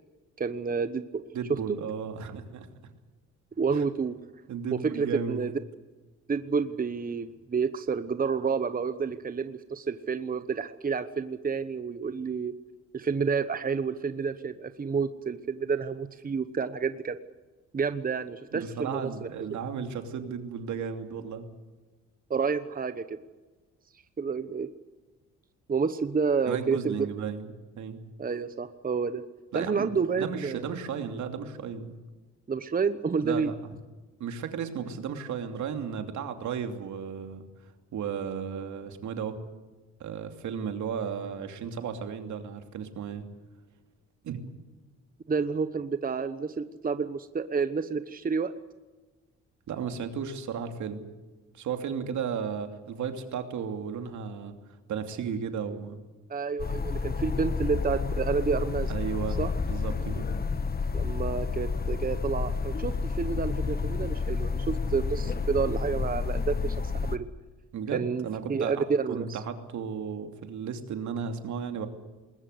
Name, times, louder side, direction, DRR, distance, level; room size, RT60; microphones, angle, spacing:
voice 1, 0.4-1.2 3.6-4.2 4.7-5.5 6.3-12.5 12.9-17.2 17.7-19.3 22.3-23.2 24.2-24.7 25.7-26.9 28.2-29.2 29.5-30.7 32.5-33.5 45.3-48.5 56.3-58.9 59.4-59.5 60.9-66.8 67.0-67.3 67.9-69.4, right 5 dB, 30° right, 11 dB, 1.1 m, -29 dB
voice 2, 1.3-2.8 3.7-3.8 4.5-5.4 18.5-21.5 26.5-28.0 29.5-31.9 33.2-33.8 34.2-37.5 37.9-39.4 40.0-43.2 44.2-44.6 49.7-51.0 51.5-54.5 54.9-56.0 58.9-59.4 59.7-60.3 67.7-71.9, right 7 dB, 70° right, 6 dB, 2.8 m, -34 dB
sound 1, 56.6-67.2, left 4 dB, 30° left, 1.4 m, -30 dB
21.0 x 20.0 x 8.1 m, 1.3 s
cardioid pair, 90°, 30 cm